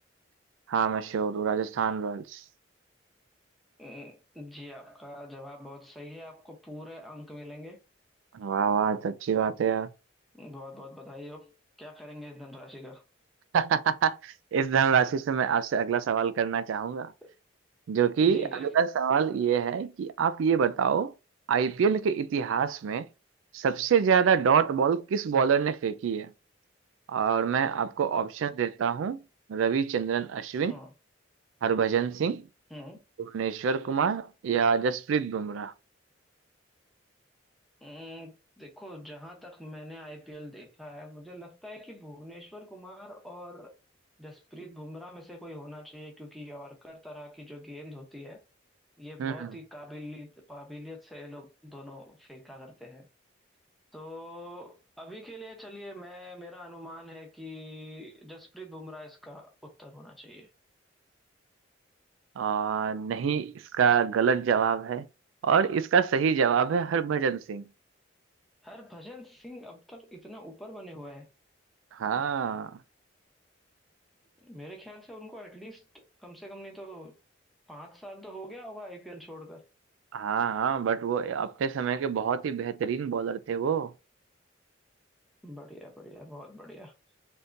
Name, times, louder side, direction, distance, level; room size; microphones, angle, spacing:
voice 1, 0.7-2.4 8.3-9.9 13.5-17.1 17.9-21.1 21.5-23.1 23.5-26.3 27.1-29.2 29.5-30.8 31.6-32.5 33.3-35.7 49.2-49.6 62.4-65.1 65.4-67.7 71.9-72.8 80.1-83.9, right 7 dB, 80° right, 0.3 m, -26 dB
voice 2, 3.8-7.8 10.3-11.5 11.8-13.0 18.2-18.7 28.1-28.2 30.7-30.9 32.7-33.0 37.8-43.7 44.2-48.4 49.0-53.1 53.9-60.5 68.6-71.3 74.4-77.1 77.7-79.6 85.4-86.9, left 1 dB, ahead, 0.8 m, -45 dB
3.6 x 2.7 x 2.5 m
head